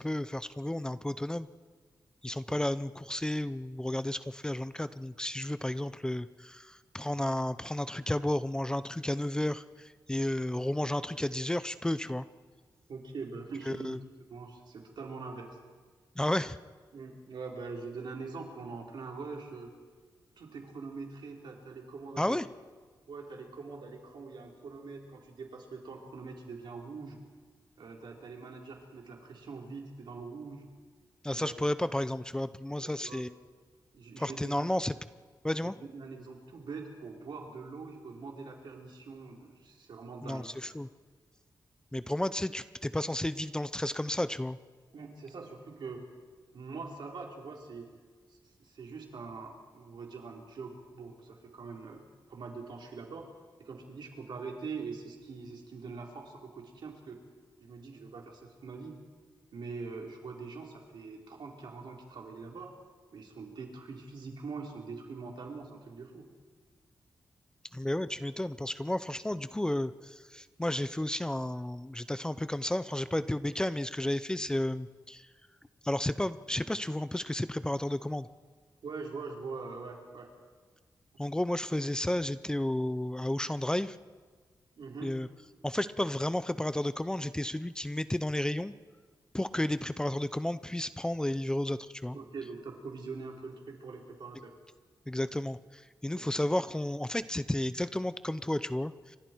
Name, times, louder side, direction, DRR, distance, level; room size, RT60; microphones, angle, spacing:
voice 1, 0.0-1.5 2.2-12.3 13.7-14.0 16.2-16.6 22.2-22.5 31.2-33.3 34.2-34.9 35.4-35.7 40.2-40.9 41.9-44.6 67.7-75.3 75.8-78.3 81.2-84.0 85.0-85.3 85.6-88.7 89.3-92.2 95.1-99.2, left 1 dB, 10° left, 13 dB, 0.6 m, -32 dB
voice 2, 12.9-14.0 14.3-15.5 16.9-19.7 20.4-22.4 23.1-27.2 27.8-30.7 31.3-31.7 32.7-33.2 33.9-34.6 35.6-40.5 44.9-46.1 46.5-47.9 48.3-53.3 53.6-57.2 57.6-59.0 59.5-62.7 63.1-66.3 78.8-80.3 84.8-85.2 92.1-94.5 96.2-96.3, right 4 dB, 80° right, 0 dB, 4.1 m, -43 dB
29.5 x 25.5 x 4.6 m, 1.5 s
wide cardioid pair, 130°, 8 cm